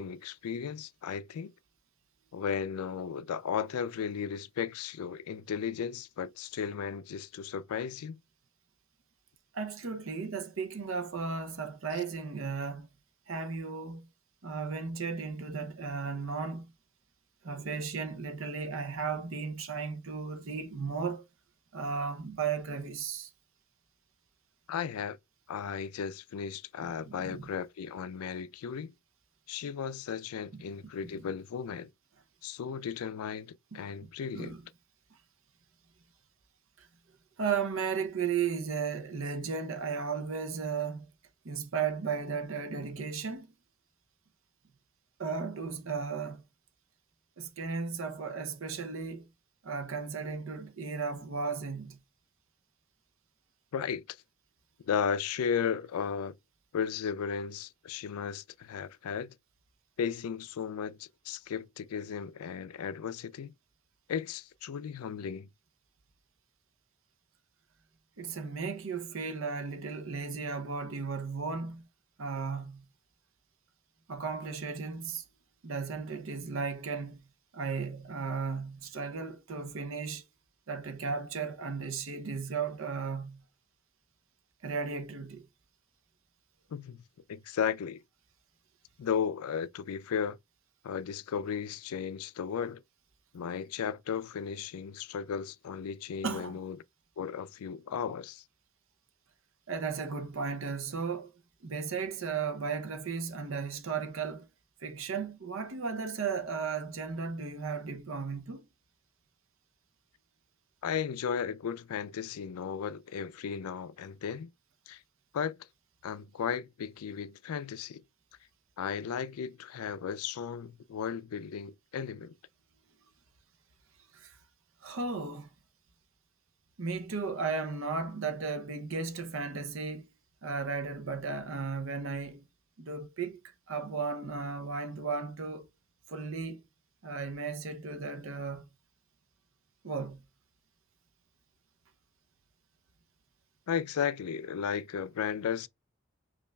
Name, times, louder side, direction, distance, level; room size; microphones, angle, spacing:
voice 1, 0.0-1.5 2.3-8.2 24.7-25.2 25.5-28.9 29.5-31.9 32.4-34.6 53.7-54.2 54.9-56.3 56.7-59.3 60.0-63.5 64.1-65.5 86.7-87.0 87.3-88.0 89.0-90.4 90.8-92.8 93.3-96.8 97.2-98.4 110.8-114.5 114.9-115.0 115.3-115.6 116.0-118.0 118.8-122.3 143.7-145.7, left 7 dB, 90° left, 0.4 m, -35 dB
voice 2, 9.5-12.9 13.3-14.1 14.4-16.7 17.4-21.2 21.7-23.3 26.8-27.5 30.5-30.6 31.0-31.1 33.7-33.8 34.3-34.6 36.8-36.9 37.4-41.1 41.4-43.5 45.2-46.4 47.4-49.3 49.6-52.0 68.2-71.8 72.2-72.9 74.1-75.2 75.6-77.3 77.5-80.2 80.7-83.4 84.6-85.5 96.2-96.6 99.7-101.3 101.6-104.5 104.8-108.7 124.1-124.4 124.8-125.5 126.8-130.1 130.4-132.4 132.8-133.4 133.7-135.7 136.1-136.6 137.0-138.7 139.8-140.2, right 5 dB, 65° right, 0.6 m, -35 dB
5.4 x 2.4 x 2.2 m
head